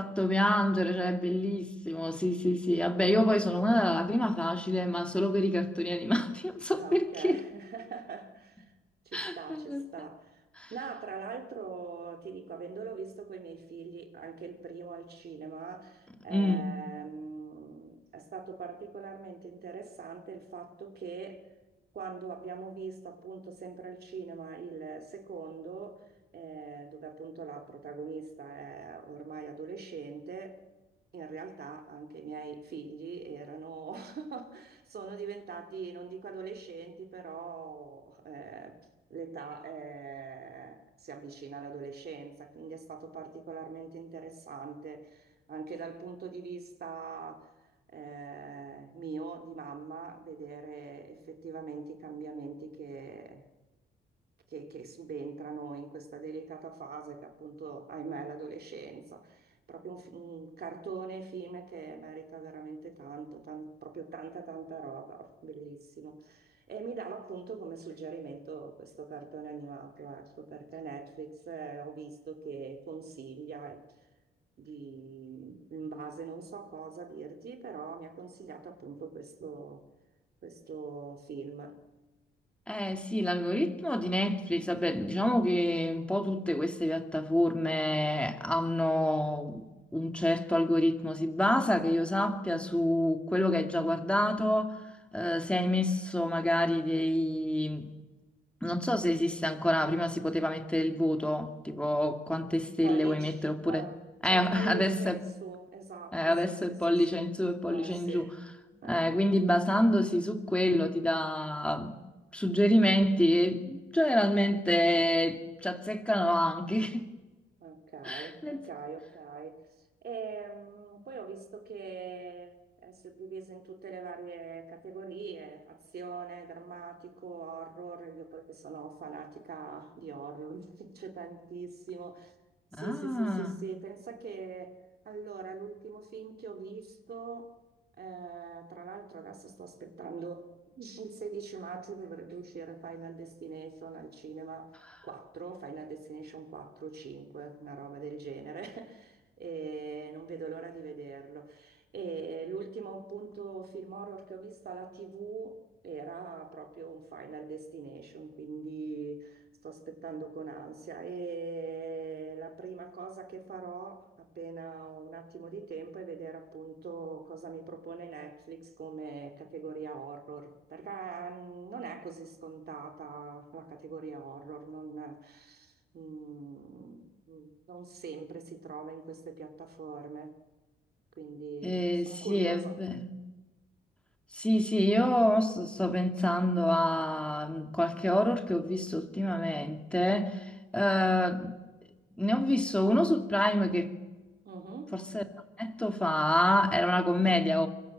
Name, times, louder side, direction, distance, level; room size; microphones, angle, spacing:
voice 1, 0.0-7.4 9.1-9.9 10.6-10.7 16.3-16.7 82.7-89.7 89.9-94.8 95.1-97.9 98.6-103.8 104.2-105.2 106.1-108.3 108.9-112.0 112.3-117.0 118.0-118.6 132.8-133.6 181.6-183.1 184.3-191.5 192.2-193.9 194.9-195.2 195.6-197.7, left 1 dB, 5° left, 2.4 m, -28 dB
voice 2, 6.7-8.7 9.0-10.4 10.7-21.4 21.9-30.6 31.1-38.8 39.1-47.5 47.9-53.4 54.5-73.8 74.6-79.8 80.4-81.8 102.8-107.2 107.7-108.3 108.8-109.0 117.6-119.7 120.0-132.3 132.7-134.8 135.0-137.5 138.0-144.8 145.0-180.3 181.2-182.8 194.4-194.9, right 5 dB, 50° right, 2.7 m, -42 dB
25.0 x 23.0 x 7.8 m
cardioid pair, 90°, 20 cm